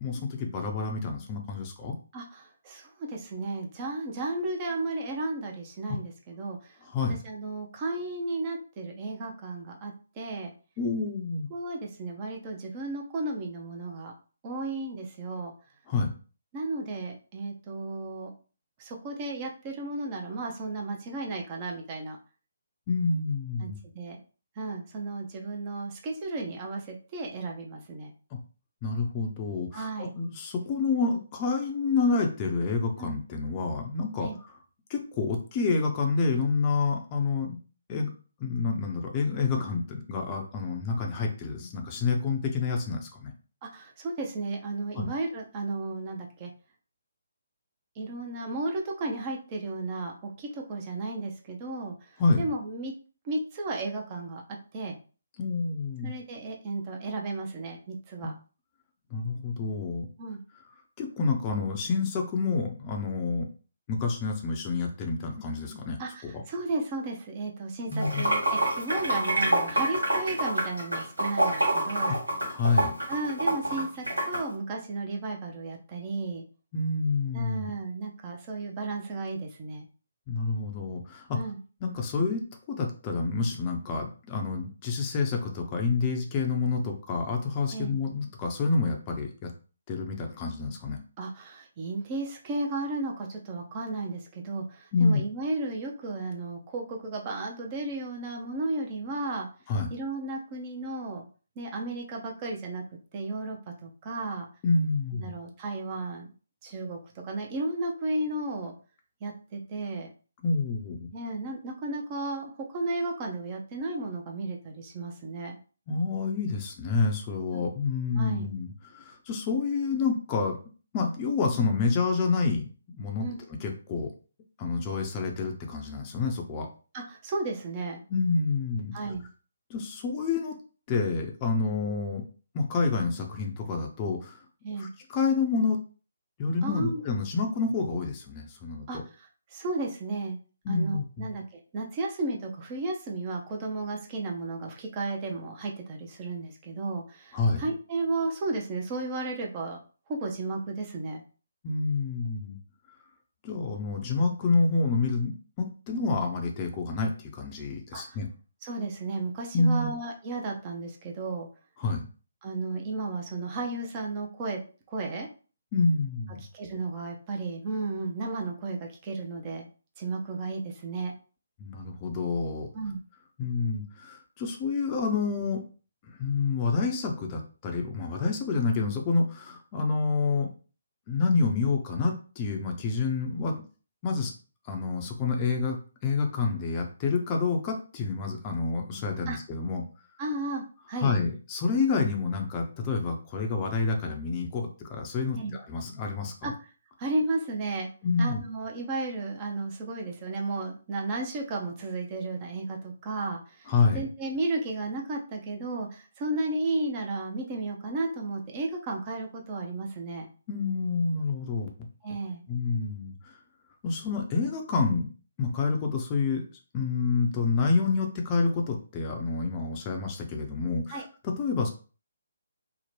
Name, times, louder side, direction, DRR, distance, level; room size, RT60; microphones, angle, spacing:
voice 1, 0.0-2.0 6.9-7.2 10.8-11.5 15.9-16.1 22.9-23.8 28.3-28.4 28.8-34.3 34.9-37.6 37.9-38.1 38.4-43.3 45.0-45.1 52.2-52.4 55.4-56.1 58.2-58.3 59.1-60.1 61.0-63.5 63.9-66.3 67.9-68.3 72.1-72.2 72.4-72.9 76.7-77.7 80.3-81.4 81.8-82.4 82.7-89.5 89.9-91.0 94.9-95.2 99.7-99.9 104.6-105.3 110.4-111.1 115.9-120.6 120.9-124.1 124.6-126.7 128.1-129.0 129.7-130.5 130.9-132.2 132.5-134.4 134.8-135.8 136.4-138.9 140.6-141.3 147.3-147.6 151.6-152.6 153.4-158.3 159.5-159.9 161.8-162.1 165.7-166.4 171.6-172.7 173.4-175.6 176.0-180.5 181.1-183.5 184.0-184.3 184.7-185.8 186.0-189.8 191.0-196.5 198.0-198.4 203.7-204.0 210.5-211.7 212.5-213.4 213.8-215.1 215.4-216.4 216.7-221.7, left 4 dB, 25° left, 2 dB, 0.5 m, -28 dB
voice 2, 2.1-6.8 7.2-10.5 11.5-14.1 14.4-15.5 16.5-18.3 18.8-22.2 23.6-24.2 24.6-28.1 29.7-30.1 33.0-33.1 34.2-34.4 43.6-46.5 48.0-52.9 53.2-55.0 56.0-58.3 60.2-60.4 66.0-72.1 73.1-76.4 77.3-79.9 81.3-81.6 87.7-87.9 91.2-99.5 99.9-101.3 101.6-102.8 103.1-104.5 105.2-106.3 106.6-108.8 109.2-110.1 111.1-115.6 117.5-117.6 118.2-118.5 123.2-123.4 126.9-128.0 128.9-129.3 134.6-134.9 136.6-137.0 138.9-140.4 140.7-141.4 141.7-149.8 150.1-151.2 157.9-158.2 158.6-161.5 162.4-164.6 164.9-165.3 166.5-169.7 170.0-171.1 172.7-173.0 189.3-189.4 190.2-191.1 195.3-195.5 196.4-196.5 197.0-197.9 198.2-210.3 212.0-212.4 220.9-221.0, right 2 dB, 25° right, 1 dB, 0.5 m, -33 dB
Water / Sink (filling or washing), 67.9-74.4, right 1 dB, 85° right, 1.3 m, -26 dB
2.8 x 2.0 x 3.1 m, 0.37 s
figure-of-eight pair, 140°, 0 cm